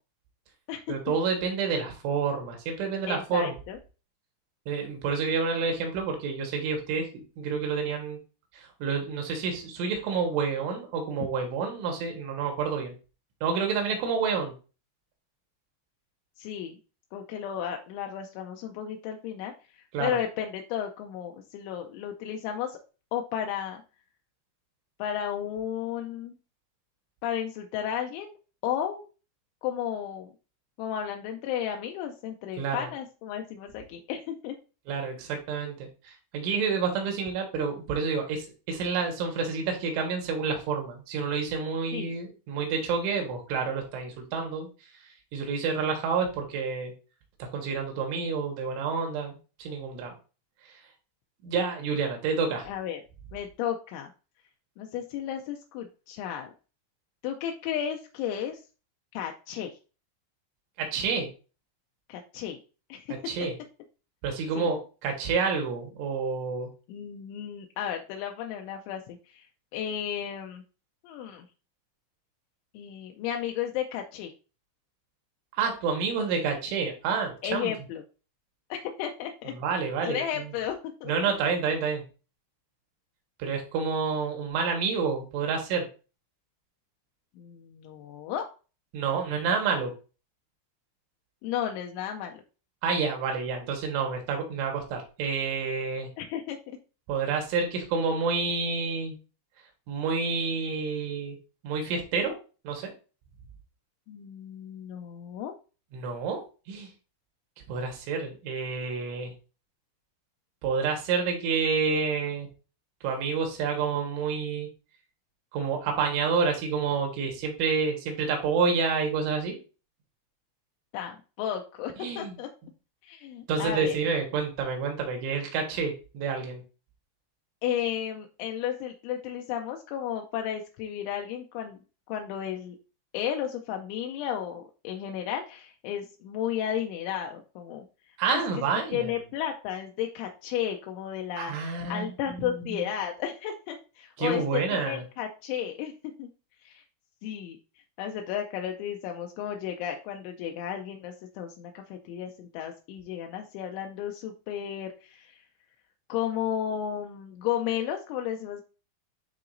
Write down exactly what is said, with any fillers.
Pero todo depende de la forma, siempre depende de la forma. Exacto. Eh, por eso quería ponerle el ejemplo, porque yo sé que ustedes creo que lo tenían, lo- no sé si es, suyo es como weón o como huevón, no sé, no, no me acuerdo bien. No, creo que también es como weón. Sí, como que lo, a- lo arrastramos un poquito al final, pero Claro, depende todo, como si lo, lo utilizamos o para, para un, para insultar a alguien o como, como hablando entre amigos, entre claro, panas, como decimos aquí. claro, exactamente. Aquí es bastante similar, pero por eso digo, es, es en la- son frasecitas que cambian según la forma. Si uno lo dice Sí, muy, muy de choque, pues claro, lo está insultando. Y si lo dices relajado es porque estás considerando tu amigo, de buena onda, sin ningún drama. Ya, Juliana, te toca. a ver, me toca. No sé si lo has escuchado. ¿Tú qué crees que es caché? Caché, Caché. caché. Pero así Sí. como caché algo o Mm, a ver, te le voy a poner una frase. Em, hmm, eh, mi amigo es de caché. ah, tu amigo es de caché. Ah, chanfle. Ejemplo. Vale, Es un vale. ejemplo. No, no, está bien, está bien, está bien. Pero es como un mal amigo, podrá ser. No, No, no es nada malo. no, no es nada malo. Ah, ya, vale, ya. Entonces no, me está, me va a costar. Eh, podrá ser que es como muy, muy, muy fiestero. No sé. No, No. ¿Qué podrá ser? Eh, podrá ser de que tu amigo sea como muy como apañador, así como que siempre, siempre te apoya y cosas así. tampoco. Entonces A ver, decime, cuéntame, cuéntame, ¿qué es el caché de alguien? em, en los, lo utilizamos como para describir a alguien cuando, cuando él, él o su familia o en general es muy adinerado, como, ah, es Ah, que este vaya. tiene plata, es de caché, como de la Ah, alta sociedad, qué o este tiene el buena. caché. Sí, nosotros acá lo utilizamos como llega, cuando llega alguien, nos estamos en una cafetería sentados y llegan así hablando súper como gomelos, como le decimos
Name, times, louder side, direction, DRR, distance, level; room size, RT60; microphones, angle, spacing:
voice 1, 0.9-3.5 4.7-8.2 8.5-13.0 13.4-14.5 19.9-20.2 32.6-32.9 34.9-44.7 45.3-46.9 47.4-50.1 51.4-52.7 60.8-61.3 63.3-63.6 64.2-66.7 75.6-77.7 79.5-80.5 81.1-82.0 83.4-85.9 88.9-89.9 92.8-96.1 97.1-99.2 99.9-101.4 101.6-102.4 102.7-102.9 105.9-106.4 106.7-106.9 107.7-109.3 110.6-112.5 113.0-114.7 115.5-119.6 122.0-122.4 123.5-126.6 138.2-139.1 141.4-142.9 144.2-145.0, right 5 dB, 85° right, 2 dB, 3.8 m, -29 dB
voice 2, 3.1-3.8 16.4-16.8 17.1-22.8 23.1-23.8 25.0-26.3 27.2-28.4 28.6-29.1 29.6-30.3 30.8-34.6 41.9-42.1 52.7-53.0 53.3-54.1 54.8-56.5 57.2-58.6 59.1-59.7 62.1-62.6 62.9-63.1 64.6-64.7 66.9-69.5 69.7-70.6 71.0-71.5 72.7-74.3 77.4-78.0 78.7-79.5 80.1-81.1 87.4-88.5 91.4-92.4 96.2-96.6 104.1-105.5 120.9-122.5 123.0-124.0 127.6-131.8 132.1-132.8 133.1-137.9 138.3-138.6 138.9-145.9 146.2-146.3 146.6-146.8 147.2-147.6 148.0-155.4 156.1-158.6, left 9 dB, 85° left, 3 dB, 2.9 m, -33 dB
10.5 x 3.8 x 2.6 m, 0.34 s
omnidirectional pair, 5.4 m